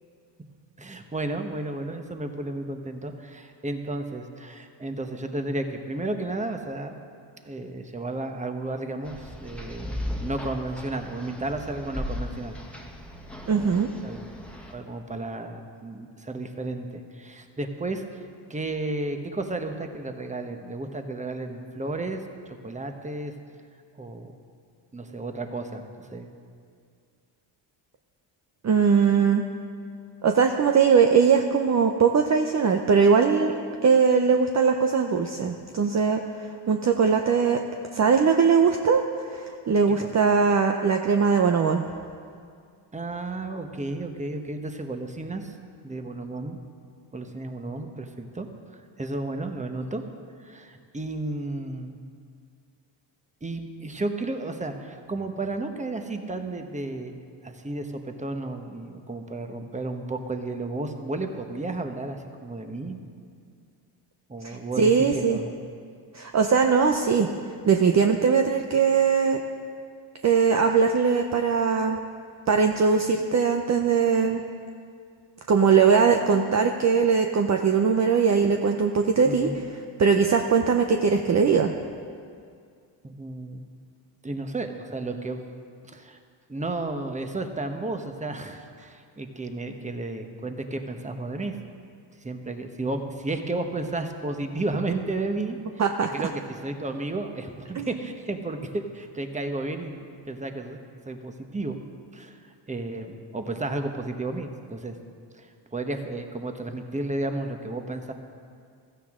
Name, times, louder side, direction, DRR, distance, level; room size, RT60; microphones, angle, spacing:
voice 1, 0.8-6.9 7.4-12.6 14.0-14.3 14.7-18.2 18.5-23.3 24.0-24.3 24.9-26.3 40.0-40.1 42.9-45.5 45.8-46.6 47.1-50.0 50.4-52.0 53.4-57.2 57.4-63.0 64.3-65.5 79.2-79.6 83.0-83.6 84.2-85.4 85.9-86.2 86.5-91.6 92.2-95.6 96.0-100.8 101.1-101.8 102.1-102.4 102.7-105.0 105.3-108.1, right 2 dB, 15° right, 6 dB, 1.2 m, -33 dB
sound 1, 9.0-14.7, left 1 dB, 5° left, 1.6 m, -37 dB
voice 2, 13.5-13.9 28.6-29.4 30.2-36.2 36.7-37.6 37.9-39.0 39.3-41.8 64.4-65.4 66.1-67.3 67.7-69.4 70.2-72.0 72.5-74.4 75.5-79.5 80.0-81.7 95.8-96.1 97.7-97.9, right 6 dB, 35° right, 4 dB, 0.8 m, -21 dB
16.0 x 13.0 x 3.8 m, 2.2 s
cardioid pair, 80°, 47 cm